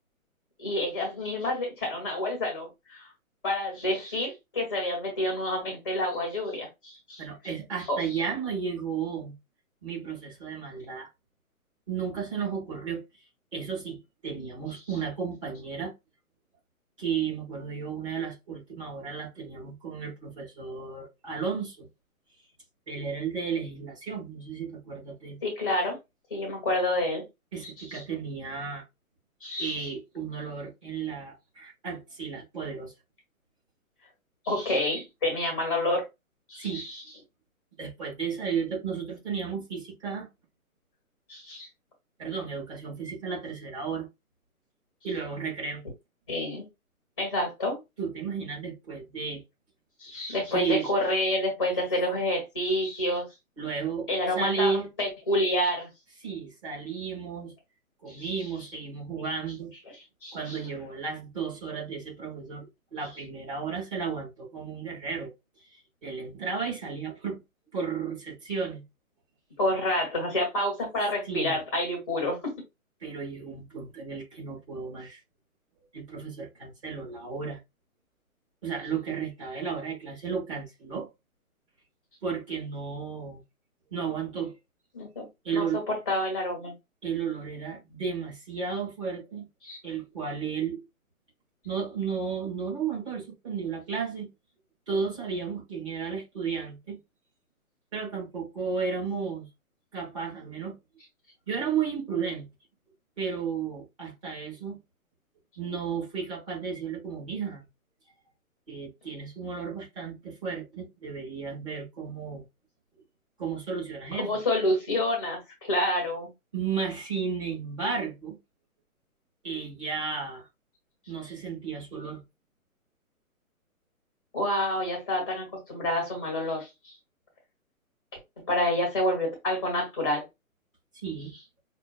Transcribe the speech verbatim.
y ellas mismas le echaron agua al salón para decir que se habían metido nuevamente el agua lluvia. Bueno, es, hasta oh. allá no llegó mi proceso de maldad. Nunca se nos ocurrió. Eso sí, teníamos una compañera que, me acuerdo yo, una de las últimas horas las teníamos con el profesor Alonso. Él era el de legislación, no sé si te acuerdas de él. Sí, claro, sí, yo me acuerdo de él. Esa chica tenía eh, un dolor en la axila poderosa. Ok, tenía mal olor. Sí, después de salir, de, nosotros teníamos física, perdón, educación física en la tercera hora y luego recreo. Sí, exacto. ¿Tú te imaginas después de... Después sí. de correr, después de hacer los ejercicios, luego el aroma salir, tan peculiar. Sí, salimos, comimos, seguimos jugando. Cuando llegó las dos horas de ese profesor, la primera hora se la aguantó como un guerrero. Él entraba y salía por, por secciones. Por ratos, hacía pausas para respirar sí. aire puro. Pero llegó un punto en el que no puedo más. El profesor canceló la hora. O sea, lo que restaba de la hora de clase lo canceló porque no, no aguantó. No, no soportaba el aroma. El olor era demasiado fuerte, el cual él no, no, no lo aguantó, él suspendió la clase. Todos sabíamos quién era el estudiante, pero tampoco éramos capaces, al menos yo era muy imprudente, pero hasta eso no fui capaz de decirle como, mija, Eh, tienes un olor bastante fuerte, deberías ver cómo, cómo solucionas eso. ¿Cómo solucionas? Claro. Mas, sin embargo, ella no se sentía su olor. Wow, ya estaba tan acostumbrada a su mal olor. Para ella se volvió algo natural. Sí,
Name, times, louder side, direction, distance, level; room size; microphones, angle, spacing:
voice 1, 0.6-3.1 3.4-7.2 7.9-8.2 25.4-26.0 26.3-27.2 27.9-28.0 29.4-29.9 34.4-36.0 36.5-37.0 41.3-41.7 46.3-46.6 47.2-47.8 50.0-53.2 54.1-55.9 58.1-58.3 60.2-60.6 69.6-72.5 84.9-86.7 89.6-89.8 114.2-116.3 124.3-126.9 128.5-130.2, left 1 dB, 20° left, 0.7 m, -28 dB
voice 2, 7.2-9.3 9.8-11.1 11.9-13.0 13.5-15.9 17.0-21.9 22.9-25.4 27.5-28.8 29.6-32.9 36.6-36.8 37.8-40.3 42.2-44.1 45.0-45.8 48.0-49.4 50.5-50.9 53.6-54.9 56.2-57.5 58.0-59.7 60.3-65.3 65.6-67.4 67.7-68.8 71.2-71.6 73.0-75.2 75.9-77.6 78.6-81.1 82.2-83.4 83.9-84.6 85.4-85.9 87.0-89.5 89.8-90.8 91.6-94.3 94.9-97.0 97.9-99.5 99.9-100.8 101.5-102.5 103.2-104.8 105.6-107.7 108.7-112.4 113.4-114.4 116.5-118.4 119.4-120.5 121.1-122.2 130.9-131.3, right 6 dB, 20° right, 1.4 m, -33 dB
5.7 x 2.2 x 2.3 m
hypercardioid pair, 170°, 43 cm